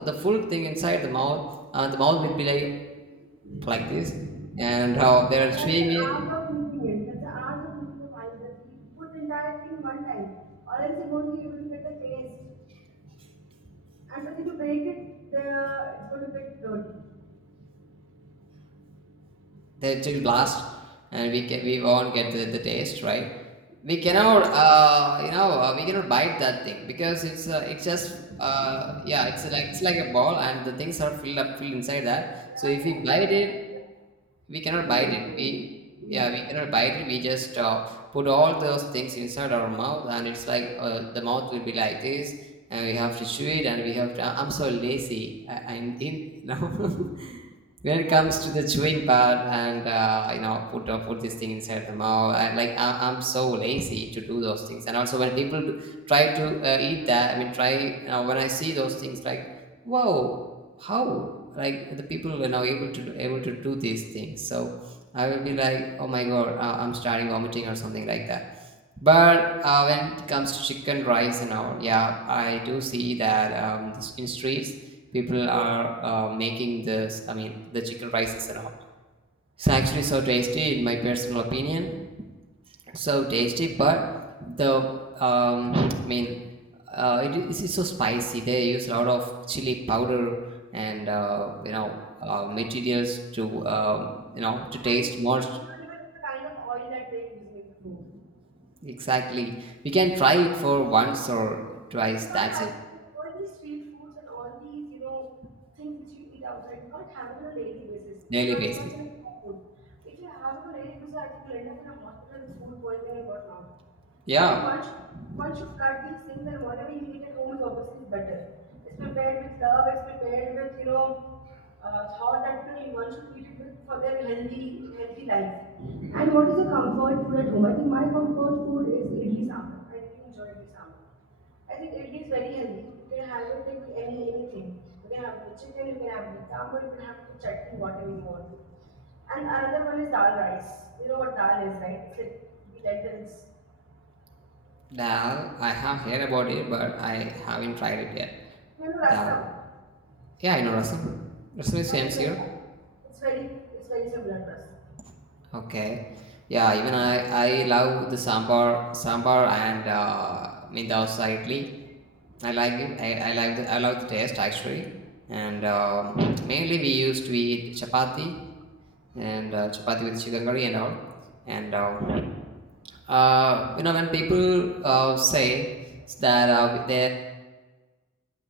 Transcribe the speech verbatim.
the full thing inside the mouth. Uh, the mouth will be like like this, and how they're That's the art swimming. of eating it. That's the art of eating a while that you put entire thing one time, or else you won't be able to get the taste. And if you break it, the it's going to get dirty. They till blast, and we can we won't get the, the taste, right? We cannot uh, you know uh, we cannot bite that thing because it's uh, it's just uh, yeah, it's like it's like a ball, and the things are filled up filled inside that. So if we bite it, we cannot bite it. We Yeah, we cannot bite it. We just uh, put all those things inside our mouth, and it's like uh, the mouth will be like this, and we have to chew it, and we have to. I'm so lazy. I, I'm in, you know. When it comes to the chewing part, and uh, you know, put uh, put this thing inside the mouth, I, like I, I'm so lazy to do those things. And also when people do- try to uh, eat that, I mean, try you know, when I see those things, like, whoa, how like the people are now able to able to do these things. So I will be like, oh my god, uh, I'm starting vomiting or something like that. But uh, when it comes to chicken rice and all, yeah, I do see that um, in streets people are uh, making this. I mean, the chicken rices and all. It's actually so tasty, in my personal opinion. So tasty, but the um, I mean, uh, it is it's so spicy. They use a lot of chili powder and uh, you know uh, materials to uh, you know to taste more. Not even the kind of oil that they use with food. Exactly. We can try it for once or twice. Not That's it. having all these street foods and all these, you know, things which you eat outside, not having on a daily basis. Daily Not even basis. just food. If you have it on a daily basis, I think you'll end up in a hospital with food poisoning and whatnot. I think Yeah. once once you cut these things, then whatever you eat at home is obviously better. It's prepared with love. It's prepared with you know uh, thought that you know you want to eat it with for their healthy healthy life. And what is your comfort food at home? I think my comfort food is idli sambar. I really enjoy idli sambar. I think idli is very healthy. You can have it with any anything. You can have it with chicken. You can have it with sambar. You can have it with chutney, whatever you want. And another one is dal rice. You know what dal is, right? It's like the lentils. Dal. I have heard about it, but I haven't tried it yet. You know rasam. Dal. Yeah, I know rasam. Rasam is So it's famous like here. that. It's very it's very similar to rasam. Okay. Yeah, even I I love the sambar sambar and uh, I mean the idli. I like it. I, I like the I love the taste actually. And um, mainly we used to eat chapati and uh, chapati with chicken curry and all. And um, uh, you know when people uh, say that uh, they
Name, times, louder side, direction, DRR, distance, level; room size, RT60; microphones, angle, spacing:
voice 1, 0.0-1.4 1.7-2.7 3.1-3.3 3.6-4.1 4.6-6.1 19.8-20.6 21.1-23.3 23.8-28.1 28.4-32.3 32.6-33.6 34.5-35.6 36.1-42.3 42.7-47.4 47.8-59.4 59.8-60.3 60.8-64.7 65.1-68.4 69.0-74.7 75.1-78.7 79.6-82.0 82.9-84.1 84.5-86.3 86.9-90.3 90.7-95.6 98.8-102.7 108.3-108.8 112.5-112.6 114.3-114.6 115.3-115.5 116.4-116.5 118.9-119.2 144.9-148.3 149.1-149.3 150.4-151.2 151.5-152.4 155.5-156.0 156.5-161.7 162.4-164.9 165.3-168.3 169.1-170.9 171.5-172.2 173.1-175.7 176.2-177.1, right 3 dB, 30° right, 2 dB, 0.8 m, -25 dB
voice 2, 3.4-8.5 9.0-10.3 10.7-12.3 14.1-15.0 15.3-16.8 28.1-28.2 28.5-29.9 32.5-33.5 34.7-35.6 36.0-36.3 48.0-48.4 91.9-92.0 94.8-95.4 95.7-97.2 97.5-98.0 102.3-102.7 103.1-105.2 105.8-106.0 106.4-109.5 110.2-113.6 114.3-114.8 115.3-118.4 119.0-121.1 121.8-125.5 125.8-130.9 131.7-132.9 133.1-134.7 135.0-137.1 137.4-138.4 139.3-140.6 141.0-142.3 142.8-143.2 148.8-149.5 151.9-152.5 153.2-153.5 153.7-154.6 157.0-157.1 172.0-172.2, right 3 dB, 85° right, 6 dB, 1.1 m, -30 dB
9.5 x 5.7 x 7.8 m, 1.2 s
head